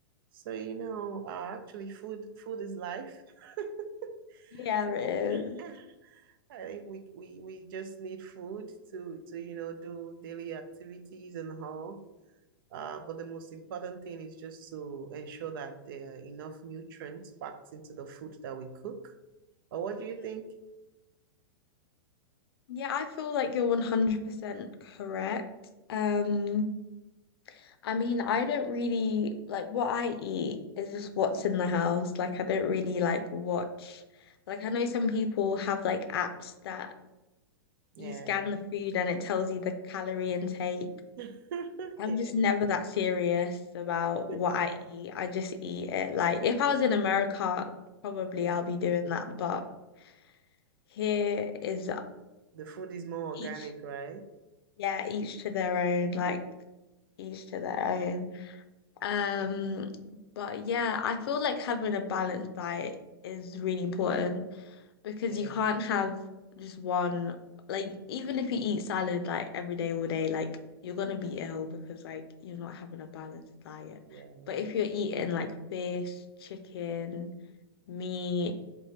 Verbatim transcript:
So you know, uh, actually, food food is life. Yeah, man. I think we, we, we just need food to to you know do daily activities and all. Uh, but the most important thing is just to ensure that there are enough nutrients packed into the food that we cook. Or what do you think? Yeah, I feel like you're one hundred percent correct. Um, I mean, I don't really like what I eat is just what's in the house. Like, I don't really like watch. Like, I know some people have like apps that you Yeah. scan the food and it tells you the calorie intake. I'm just never that serious about what I eat. I just eat it. Like, if I was in America, probably I'll be doing that. But here is The food is more each, organic, right? yeah, each to their own. Like, each to their own. Um, but yeah, I feel like having a balanced diet is really important because you Yeah. can't have just one, like even if you eat salad like every day, all day, like you're gonna be ill because like you're not having a balanced diet. Yeah. But if you're eating like fish, chicken, meat,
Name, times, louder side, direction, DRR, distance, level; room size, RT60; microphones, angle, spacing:
voice 1, 0.3-12.0 12.7-19.1 19.7-20.5 37.9-38.5 41.2-42.3 44.1-44.4 48.4-48.6 52.5-54.3 56.2-56.4 65.3-65.6 74.1-74.5, right 6 dB, 60° right, 8 dB, 0.5 m, -41 dB
voice 2, 4.6-5.6 22.7-25.4 25.9-26.7 27.5-34.0 34.5-36.9 38.0-40.9 42.0-47.7 48.0-49.6 50.0-50.1 50.9-52.0 53.4-53.5 54.8-56.4 57.2-58.6 59.0-62.9 63.2-64.4 65.0-66.2 66.6-67.4 67.7-70.5 70.8-77.3 77.9-78.5, left 6 dB, 70° left, 8 dB, 0.4 m, -31 dB
4.8 x 2.2 x 2.7 m, 1.0 s
hypercardioid pair, 145°, 13 cm